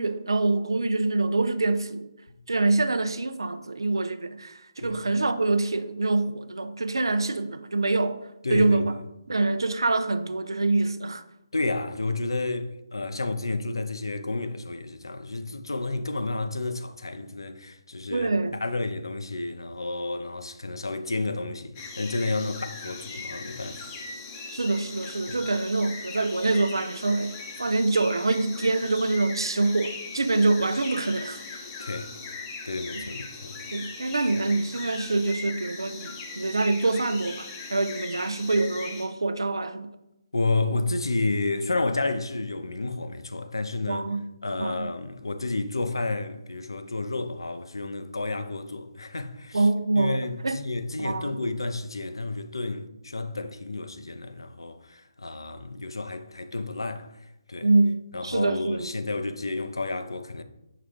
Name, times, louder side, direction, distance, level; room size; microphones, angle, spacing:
voice 1, 0.0-2.1 2.5-8.2 8.5-8.9 9.3-11.2 18.1-18.6 24.5-27.3 27.6-31.4 33.7-39.9 43.8-44.3 44.6-44.9 49.5-50.2 50.4-50.6 51.0-51.3 57.6-58.0 58.2-58.9, right 2 dB, 75° right, 0.3 m, -25 dB
voice 2, 8.4-9.0 11.5-18.3 18.6-23.9 31.8-32.1 32.4-33.9 40.3-44.0 44.4-49.7 50.0-57.7 58.1-60.4, left 2 dB, 75° left, 0.4 m, -31 dB
sound 1, 21.7-39.0, left 4 dB, 20° left, 0.6 m, -39 dB
5.4 x 2.4 x 3.6 m
figure-of-eight pair, 145°, 2 cm